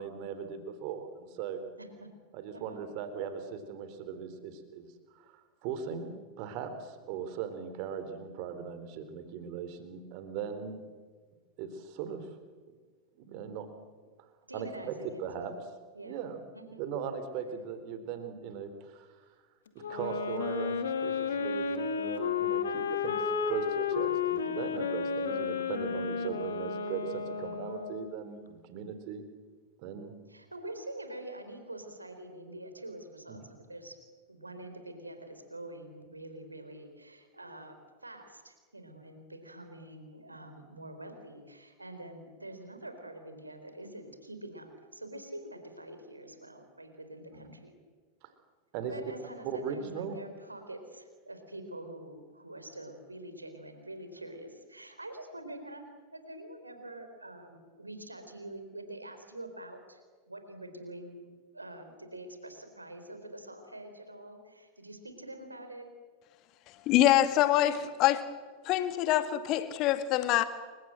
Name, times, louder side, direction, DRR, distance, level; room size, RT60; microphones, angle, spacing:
voice 1, 0.0-1.6 2.3-4.9 5.1-10.8 11.6-12.3 13.2-13.7 14.2-14.3 14.5-14.9 15.2-15.5 16.0-16.4 16.8-19.2 19.7-29.2 29.8-30.1 33.3-33.4 47.3-47.6 48.2-48.3 48.7-48.9 49.4-50.1, right 7 dB, 45° right, 9 dB, 3.8 m, -39 dB
voice 2, 1.8-2.1 2.5-2.8 14.5-15.6 15.9-16.3 16.5-16.8 30.3-34.0 34.3-47.7 48.9-60.0 60.3-61.3 61.5-66.1, right 1 dB, 85° right, 8 dB, 4.3 m, -46 dB
Wind instrument woodwind instrument, 19.8-28.1, left 6 dB, 65° left, 2.5 m, -32 dB
voice 3, 66.9-68.3 68.7-70.4, left 13 dB, 40° left, 11 dB, 2.0 m, -25 dB
29.5 x 24.0 x 7.8 m, 1.5 s
figure-of-eight pair, 90°, 0 cm